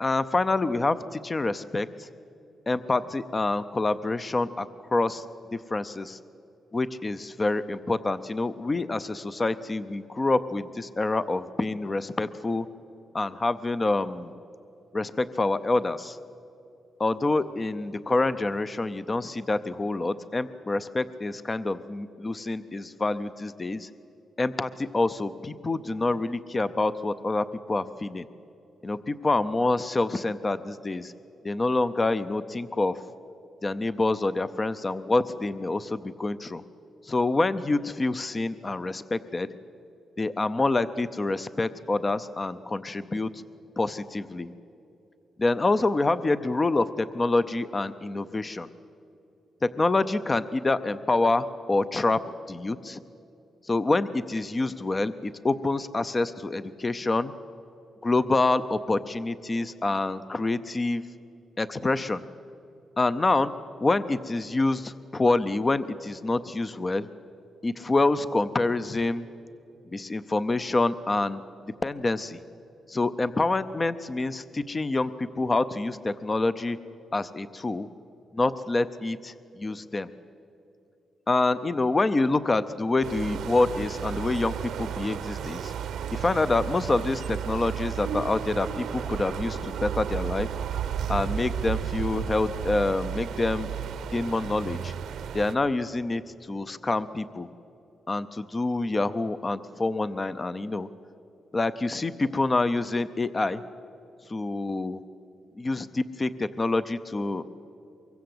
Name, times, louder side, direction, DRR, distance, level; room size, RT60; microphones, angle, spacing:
voice 1, 0.0-2.1 2.7-5.2 5.5-6.2 6.7-12.7 13.1-14.4 14.9-16.2 17.0-23.9 24.4-28.2 28.8-31.1 31.4-32.9 33.6-36.6 37.1-39.5 40.2-43.4 43.8-44.5 45.4-48.7 49.6-52.2 52.5-53.0 53.7-57.3 58.0-61.0 61.6-62.2 63.0-63.5 63.8-67.1 67.6-69.2 69.9-71.4 71.8-72.4 72.9-76.8 77.1-77.9 78.3-80.1 81.3-85.7 86.1-90.5 91.1-93.7 94.1-94.9 95.3-96.2 96.5-97.5 98.1-100.9 101.5-103.6 104.3-105.0 105.6-107.4, left 2 dB, 20° left, 13 dB, 0.6 m, -27 dB
sound 1, 83.0-95.5, right 8 dB, 85° right, 1.0 m, -33 dB
24.0 x 22.5 x 7.9 m, 2.8 s
wide cardioid pair, 155°, 0 cm